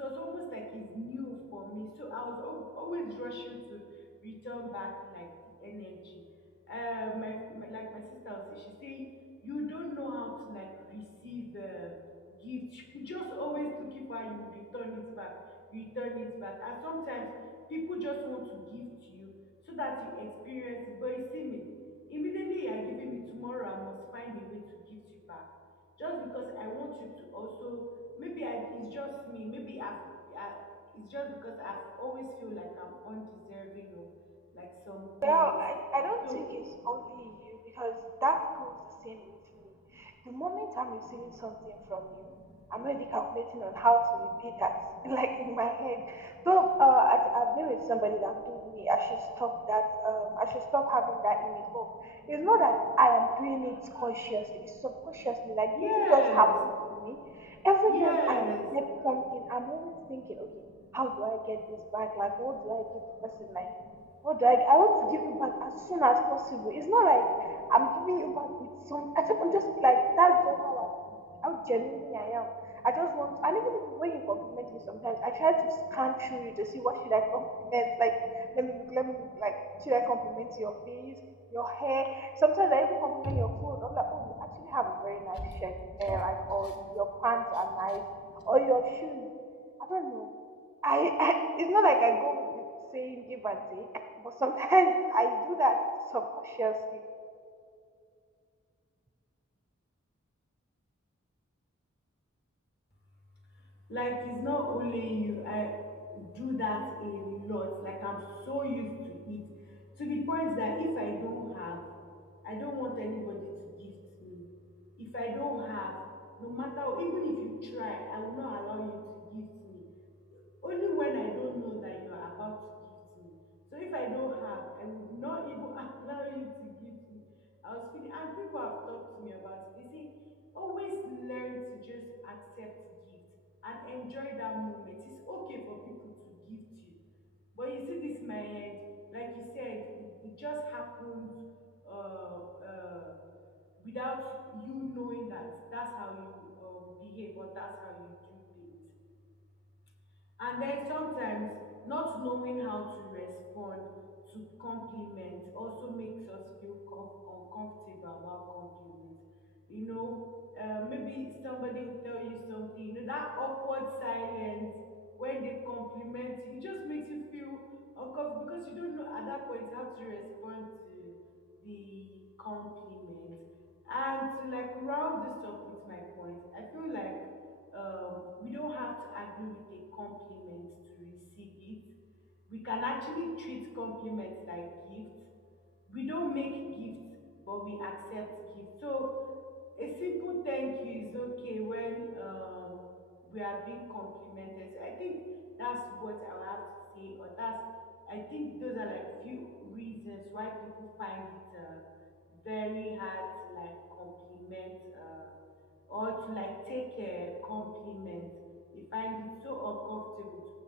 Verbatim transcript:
It was almost like it's new for me. So I was al- always rushing to return back like the energy. Uh, my, my like my sister would say, she say you don't know how to like receive the gift. You just always looking for how you return it back, return it back. And sometimes people just want to give to you so that you experience it. But you see me, immediately you are giving me tomorrow, I must find a way to give you back. Just because I want you to also, maybe I, it's just me, maybe I've, I, it's just because I've always feel like I'm undeserving of like some Well, things. I, I don't think So, it's only you because that goes the same with me. The moment I'm receiving something from you, I'm already calculating on how to repay that, like in my head. Though uh, I, I've been with somebody that told me I should stop that, um, I should stop having that image. But it's not that I am doing it consciously, it's subconsciously, like it just yes, happens to me. Every time I yes, get something, I'm always thinking, okay, how do I get this back? Like, what do I give the person? Like, what do I, I want to give you back as soon as possible. It's not like I'm giving you back with some, I just, I'm just like, that's just how I think, how genuinely I am. I just want, and even if, when you compliment me sometimes, I try to scan through you to see what should I compliment. Like, let me look, let me look, like, should I compliment your face, your hair? Sometimes I even compliment your clothes. I'm like, oh, you actually have a very nice shirt, uh, like, or your pants are nice, or your shoes. I don't know. I, I it's not like I go with the saying give and take, but sometimes I do that subconsciously. like it's not only you. I do that a lot. Like I'm so used to it to the point that if I don't have, I don't want anybody to gift me. If I don't have, no matter, even if you try, I will not allow you to gift me. Only when I don't know that you are about to gift me. So if I don't have, I would not even allow you to gift me. I was feeling, and people have talked to me about it. They say, always learn to just accept gift and enjoy that moment. It's okay for people to gift you. But you see this my head, like you said, it, it just happened uh, uh, without you knowing that that's how you um, behave or that's how you do things. And then sometimes not knowing how to respond to compliments also makes us feel com- uncomfortable about compliments. You know, uh, maybe somebody will tell you something, you know, that awkward silence when they compliment you, it just makes you feel uncomfortable because you don't know at that point how to respond to the compliment. And to like round this up with my point, I feel like um, we don't have to agree with a compliment to receive it. We can actually treat compliments like gifts. We don't make gifts, but we accept gifts. So a simple thank you is okay when um, we are being complimented. So I think that's what I would have to say, or that's, I think those are like few reasons why people find it uh, very hard to like compliment uh, or to like take a compliment. They find it so uncomfortable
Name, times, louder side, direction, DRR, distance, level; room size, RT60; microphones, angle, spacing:
voice 1, 0.0-3.8 4.2-5.3 5.6-6.2 6.7-9.1 9.4-12.0 12.3-15.3 15.7-17.3 17.7-19.3 19.7-21.6 22.1-25.4 26.0-27.9 28.1-30.0 30.3-30.6 30.9-34.0 34.5-35.6 36.2-36.8 37.2-37.3 39.0-39.2 39.8-40.0 41.1-43.0 43.6-43.8 44.4-44.6 45.9-46.5 48.7-48.9 51.8-52.5 53.7-55.3 55.7-56.5 57.0-58.9 59.8-61.0 62.1-62.2 63.1-63.9 65.9-66.0 66.7-66.8 68.3-68.4 68.9-69.2 71.3-71.5 72.7-72.9 73.4-73.5 74.3-75.4 76.6-76.9 77.7-77.9 78.6-79.3 79.7-79.9 80.6-80.7 83.2-84.0 84.5-84.7 85.3-85.6 85.8-87.0 87.8-88.5 103.9-105.8 106.1-111.8 112.4-114.4 115.0-116.0 116.4-119.8 120.3-122.6 122.8-123.3 123.7-127.2 127.6-130.1 130.5-133.2 133.6-136.9 137.5-138.8 139.1-141.3 141.8-143.2 143.8-148.8 150.4-151.5 151.8-153.9 154.3-159.1 159.7-160.2 160.5-164.7 165.2-167.6 167.9-171.1 171.6-173.3 173.8-177.2 177.7-181.8 182.5-185.1 185.9-187.0 187.4-189.1 189.8-192.8 193.2-195.2 195.6-196.6 196.9-197.6 198.1-201.8 202.3-205.3 205.9-208.3 208.7-210.4, equal, 50° left, 1 dB, 1.8 m, -39 dB
voice 2, 35.2-36.5 36.9-37.9 38.2-38.7 39.0-39.2 40.0-42.1 42.7-44.7 45.0-51.9 52.3-54.4 54.8-55.7 56.1-56.5 56.9-57.2 57.4-58.4 58.7-60.5 60.9-62.8 63.4-63.7 64.2-67.2 67.7-70.9 71.4-72.5 72.8-75.5 75.9-78.1 78.4-79.5 79.9-81.1 81.5-84.2 84.6-85.7 86.0-88.0 88.5-89.3 89.9-90.3 90.8-92.4 92.9-93.8 94.2-95.8 96.1-97.0, right 1 dB, 15° right, 6 dB, 0.4 m, -28 dB
16.5 x 6.9 x 4.1 m, 2.3 s
head